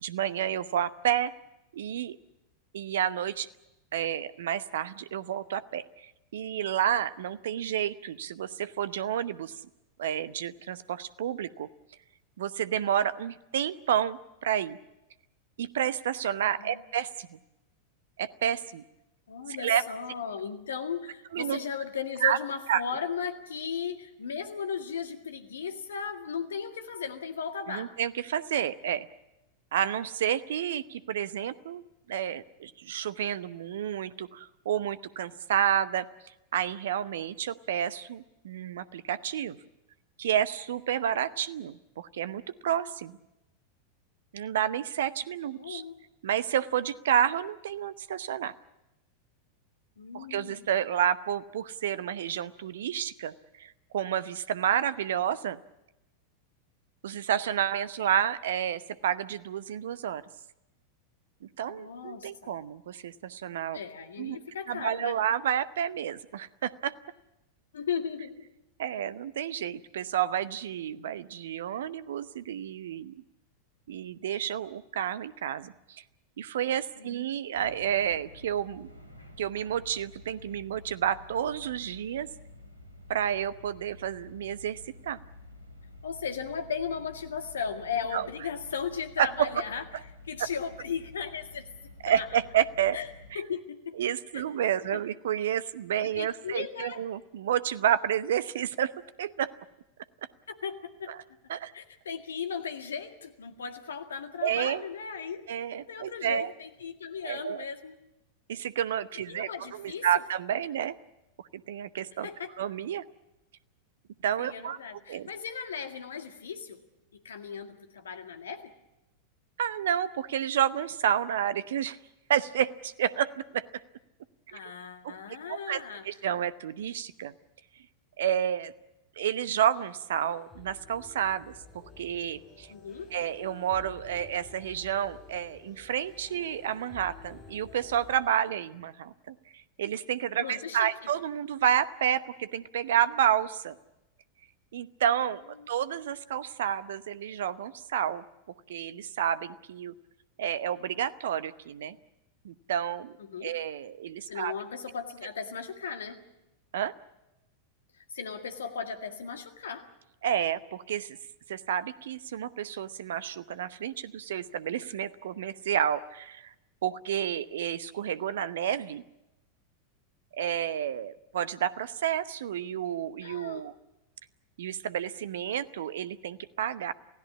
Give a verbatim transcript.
De manhã eu vou a pé e e à noite, eh, mais tarde eu volto a pé. E lá não tem jeito, se você for de ônibus, eh, de transporte público, você demora um tempão pra ir. E pra estacionar é péssimo, é péssimo. Você Olha leva assim só, então oito você minutos já de organizou de casa uma pra ver. forma que, mesmo nos dias de preguiça, não tem o que fazer, não tem volta a Não dar. tem o que fazer, é. A não ser que que, por exemplo, eh, chovendo muito ou muito cansada, aí realmente eu peço um aplicativo, que é super baratinho, porque é muito próximo. Não dá nem sete minutos. Olha. Mas se eu for de carro eu não tenho onde estacionar. Porque os Hum. esta lá por por ser uma região turística, com uma vista maravilhosa os estacionamentos lá, eh, você paga de duas em duas horas. Então, não tem Nossa. como você estacionar. É, Todo aí mundo que fica caro, trabalha né. lá vai a pé mesmo. É, não tem jeito, o pessoal vai de vai de ônibus e e e deixa o carro em casa. E foi Hum. assim, a eh, que eu que eu me motivo, tenho que me motivar todos os dias pra eu poder faze me exercitar. Ou seja, não é bem uma motivação, é a Não. obrigação de trabalhar que te obriga a exercitar. Isso mesmo, eu me conheço bem, eu sei que eu não motivar pra exercício eu não tenho não. Tem que ir, não tem jeito, não pode faltar no É, trabalho, né, aí é, não tem pois outro é. jeito, tem que ir caminhando É. mesmo. E se que eu não E quiser não é difícil? economizar também, né, porque tem a questão da economia, então eu Sim, é verdade. vou mesmo. Mas e na neve, não é difícil ir caminhando para o trabalho na neve? Ah não, porque eles jogam sal na área que a gen a gente anda. Porque como essa Ah. região é turística, eh, eles jogam sal nas calçadas, porque, Uhum. eh, eu moro, eh, essa região é em frente a Manhattan, e o pessoal trabalha em Manhattan. Eles têm que Muito atravessar e chique. todo mundo vai a pé, porque tem que pegar a balsa. Então, todas as calçadas eles jogam sal, porque eles sabem que o é é obrigatório aqui, né. Então, Uhum. eh, eles Senão sabem a pessoa que pode tem se que até se machucar, né. Hã? Senão a pessoa pode até se machucar. É, porque você você sabe que se uma pessoa se machuca na frente do seu estabelecimento comercial, porque escorregou na neve eh, pode dar processo e o e o e o estabelecimento ele tem que pagar.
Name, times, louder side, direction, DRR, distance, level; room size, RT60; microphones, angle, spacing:
voice 1, 0.0-1.3 1.7-2.2 2.7-3.5 3.9-9.5 10.0-11.7 12.4-14.8 15.6-17.4 18.2-18.8 19.5-19.8 21.3-21.6 22.2-22.4 22.7-22.8 27.7-29.1 29.7-31.8 32.1-36.1 36.5-39.6 40.2-43.2 44.3-45.8 46.2-48.5 50.1-55.6 57.0-60.2 61.6-63.8 64.2-64.4 64.7-66.9 68.8-73.1 73.9-76.0 76.4-78.9 79.4-82.3 83.1-85.2 88.1-88.3 89.2-89.5 90.4-90.5 92.0-93.0 93.3-93.4 94.0-98.9 99.2-99.5 101.1-101.2 101.5-101.7 104.4-104.8 105.5-106.5 107.2-107.7 108.5-110.9 111.5-112.3 112.6-113.0 114.2-114.8 115.1-115.3 119.6-122.0 122.3-123.6 125.0-125.2 125.5-127.3 128.2-128.7 129.2-131.5 132.0-132.7 133.1-143.8 144.7-148.2 148.7-149.9 150.4-152.0 152.4-153.2 153.4-154.5 156.7-156.9 160.2-161.2 161.5-166.5 166.8-169.0 170.3-173.7 174.6-176.9, right 10 dB, 60° right, 16 dB, 0.8 m, -30 dB
voice 2, 19.3-27.9 41.1-41.2 45.6-45.9 50.0-50.7 61.7-62.5 63.7-65.2 67.7-68.5 77.0-77.3 86.0-89.8 90.3-91.7 92.2-92.3 92.9-93.1 93.3-94.0 94.3-94.4 94.9-95.0 96.0-97.0 100.5-101.1 101.7-105.5 105.7-108.0 109.3-110.1 112.2-112.5 114.4-116.8 117.1-118.7 124.5-126.1 132.7-133.1 140.4-140.9 145.6-145.7 153.3-153.5 154.3-156.2 158.0-159.9 173.2-173.7, left 6 dB, 65° left, 7 dB, 1.9 m, -36 dB
sound 1, 77.5-93.4, left 2 dB, 85° left, 2.7 m, -50 dB
sound 2, 129.7-138.2, left 4 dB, 25° left, 6.6 m, -52 dB
28.0 x 16.5 x 8.5 m, 0.95 s
figure-of-eight pair, 90°, 0 cm